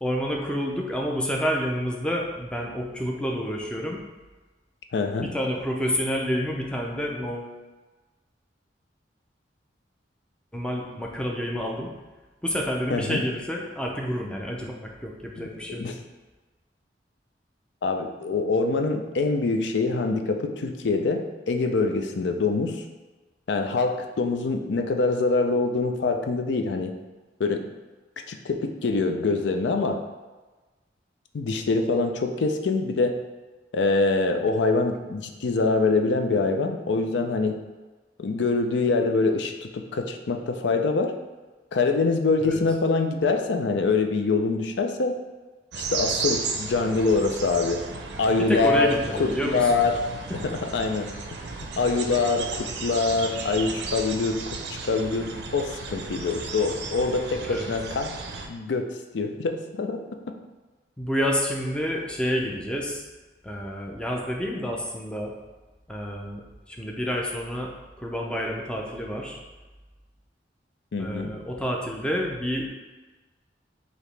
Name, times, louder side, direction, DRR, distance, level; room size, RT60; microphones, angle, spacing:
voice 1, 0.0-4.0 5.2-7.5 10.5-11.9 12.4-15.9 42.4-42.6 48.3-49.8 57.4-57.6 61.0-63.0 63.4-65.3 65.9-67.7 68.0-69.4 71.0-72.7, equal, 5° left, 0 dB, 0.5 m, -29 dB
voice 2, 4.9-5.3 12.9-13.2 15.4-15.9 17.8-22.8 23.5-26.9 27.4-27.6 28.3-30.0 31.3-33.2 33.7-37.5 38.2-41.1 41.7-45.1 45.8-47.8 48.2-48.9 49.2-49.9 50.4-51.1 51.8-54.4 54.7-58.2 58.5-60.0 70.9-71.4, left 3 dB, 85° left, 5 dB, 0.4 m, -24 dB
sound 1, 45.7-58.5, right 4 dB, 70° right, 0.5 m, -34 dB
4.9 x 2.9 x 3.2 m, 1.2 s
head